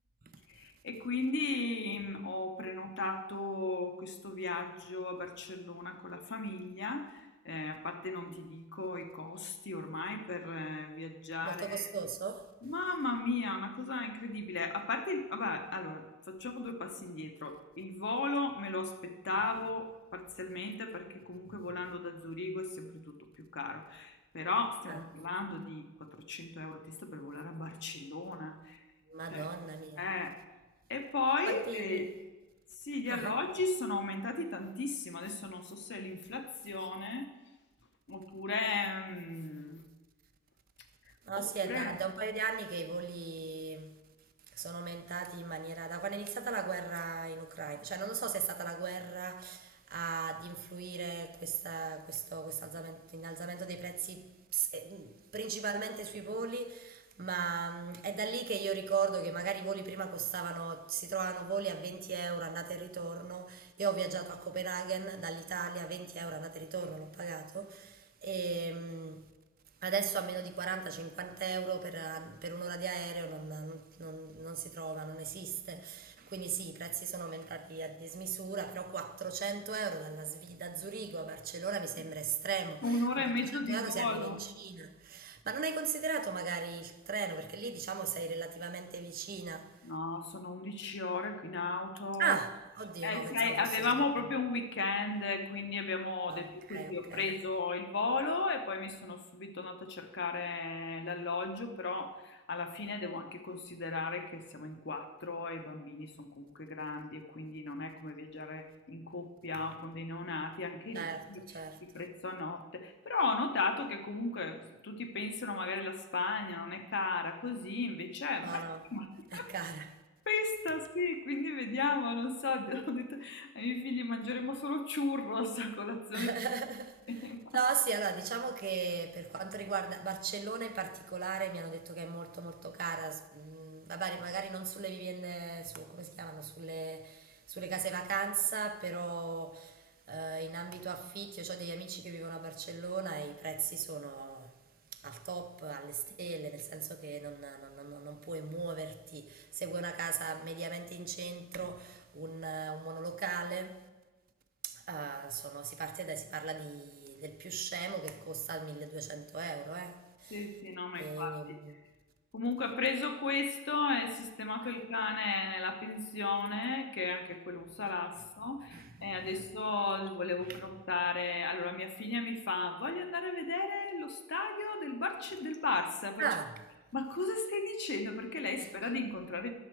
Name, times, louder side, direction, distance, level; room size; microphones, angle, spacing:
voice 1, 0.5-11.9 12.6-25.8 26.1-28.8 29.3-29.5 30.0-30.3 30.9-32.1 32.8-37.3 38.1-39.8 41.4-42.0 82.8-84.4 89.8-92.4 93.0-111.4 111.8-118.6 118.9-119.5 120.3-126.3 127.1-127.4 160.3-161.4 162.3-176.3 176.9-179.5, left 3 dB, 60° left, 0.9 m, -36 dB
voice 2, 11.4-12.5 21.5-21.6 24.9-25.0 29.1-30.1 31.5-32.1 33.1-33.4 41.3-43.9 44.5-69.3 69.8-83.3 83.6-89.8 92.2-93.7 96.3-97.3 109.5-109.6 110.9-111.8 118.4-118.8 119.3-120.0 126.1-127.3 127.5-144.5 144.9-153.8 154.6-160.4 161.0-161.7 164.6-164.7 168.7-169.3 170.5-170.6 176.2-176.5 178.6-178.7, right 5 dB, 50° right, 0.7 m, -38 dB
10.5 x 7.3 x 4.6 m
head